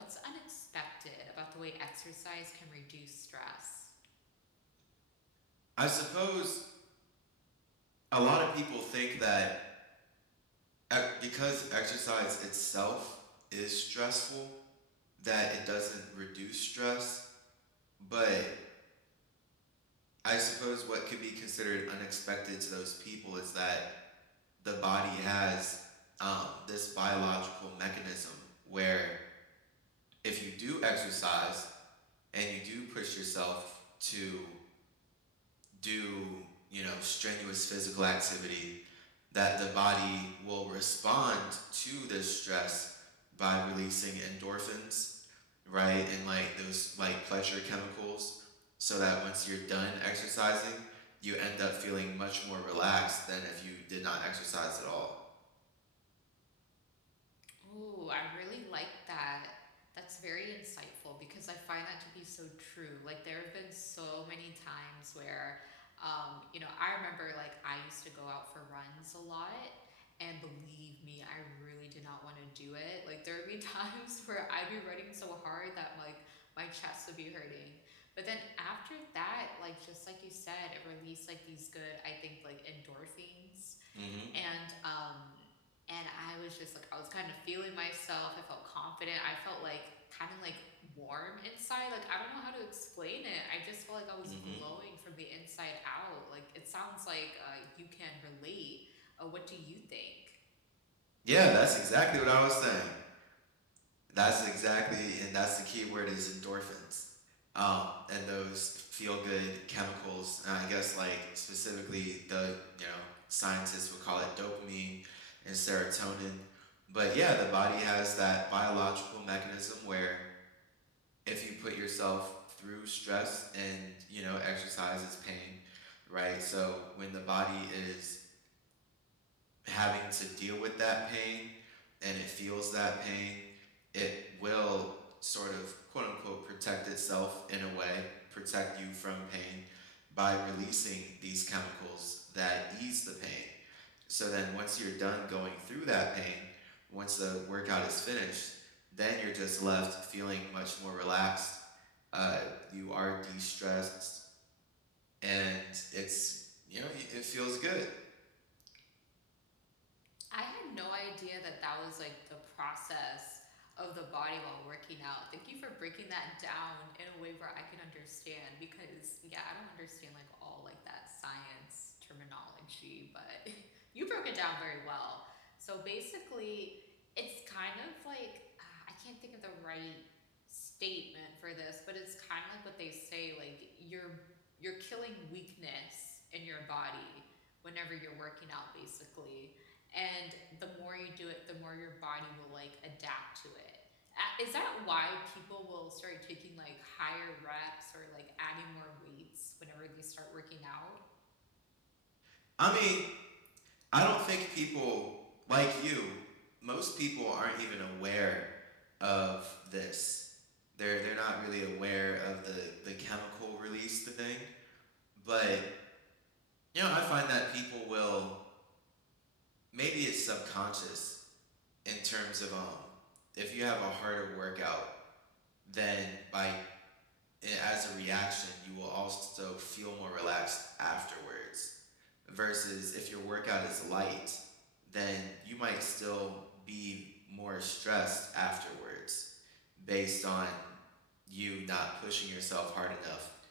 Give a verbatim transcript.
What's unexpected about the way exercise can reduce stress? I suppose a lot of people think that ec- because exercise itself is stressful, that it doesn't reduce stress. But I suppose what could be considered unexpected to those people is that the body has um, this biological mechanism where if you do exercise and you do push yourself to do, you know, strenuous physical activity, that the body will respond to this stress by releasing endorphins, right? And like those like pleasure chemicals, so that once you're done exercising, you end up feeling much more relaxed than if you did not exercise at all. Ooh, I really like that. That's very insightful because I find that to be so true. Like there have been so many times where, um, you know, I remember like I used to go out for runs a lot. And believe me, I really did not want to do it. Like there would be times where I'd be running so hard that like my chest would be hurting. But then after that, like just like you said, it released like these good, I think like endorphins. Mm-hmm. And um and I was just like I was kind of feeling myself. I felt confident. I felt like kind of like warm inside. Like I don't know how to explain it. I just felt like I was Mm-hmm. glowing from the inside out. Like it sounds like uh, you can relate. Uh, what do you think? Yeah, that's exactly what I was saying. That's exactly, and that's the key word is endorphins. Um, and those feel good chemicals, and I guess like specifically the, you know, scientists would call it dopamine and serotonin. But yeah, the body has that biological mechanism where if you put yourself through stress and, you know, exercise is pain, right? So when the body is having to deal with that pain and it feels that pain, it will sort of quote unquote protect itself in a way, protect you from pain by releasing these chemicals that ease the pain. So then once you're done going through that pain, once the workout is finished, then you're just left feeling much more relaxed. Uh, you are de-stressed and it's, you know, it feels good. I had no idea that that was like the process of the body while working out. Thank you for breaking that down in a way where I can understand because yeah, I don't understand like all like that science terminology, but you broke it down very well. So basically, it's kind of like ah, I can't think of the right statement for this, but it's kind of like what they say like you're you're killing weakness in your body whenever you're working out basically. And the more you do it, the more your body will like adapt to it. A- Is that why people will start taking like higher reps or like adding more weights whenever they start working out? I mean, I don't think people like you, most people aren't even aware of this. They're they're not really aware of the, the chemical release thing. But you know, I find that people will maybe it's subconscious in terms of um if you have a harder workout, then by as a reaction you will also feel more relaxed afterwards. Versus if your workout is light, then you might still be more stressed afterwards based on you not pushing yourself hard enough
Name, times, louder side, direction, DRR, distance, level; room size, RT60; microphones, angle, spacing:
voice 1, 0.0-3.9 57.6-59.5 59.9-85.5 85.9-89.8 90.1-100.4 160.3-171.7 172.0-176.7 177.2-178.3 178.6-180.0 180.5-184.2 184.6-187.2 187.6-193.8 194.1-201.0, left 4 dB, 55° left, 5 dB, 0.4 m, -45 dB
voice 2, 5.8-6.6 8.1-9.5 10.9-13.2 13.5-14.5 15.2-17.2 18.0-18.5 20.2-23.8 24.6-25.8 26.2-29.1 30.2-31.7 32.3-34.5 35.8-36.5 36.7-39.1 39.3-42.9 43.3-45.4 45.7-48.3 48.8-55.1 83.9-84.3 94.2-94.6 101.2-102.9 104.1-107.0 107.5-120.2 121.3-122.3 122.6-128.2 129.6-133.7 133.9-134.9 135.2-138.1 138.3-148.5 148.9-151.6 152.1-154.2 155.2-156.3 156.7-157.9 202.6-203.0 203.9-205.1 205.5-206.1 206.6-208.4 209.0-210.2 210.8-214.5 215.2-215.6 216.7-218.3 219.7-221.2 221.9-222.9 223.4-224.8 225.7-226.6 227.4-231.7 232.3-234.4 234.9-239.2 239.5-240.7 241.3-243.3, right 3 dB, 75° right, 3 dB, 0.5 m, -36 dB
3.6 x 2.3 x 3.6 m, 1.0 s
head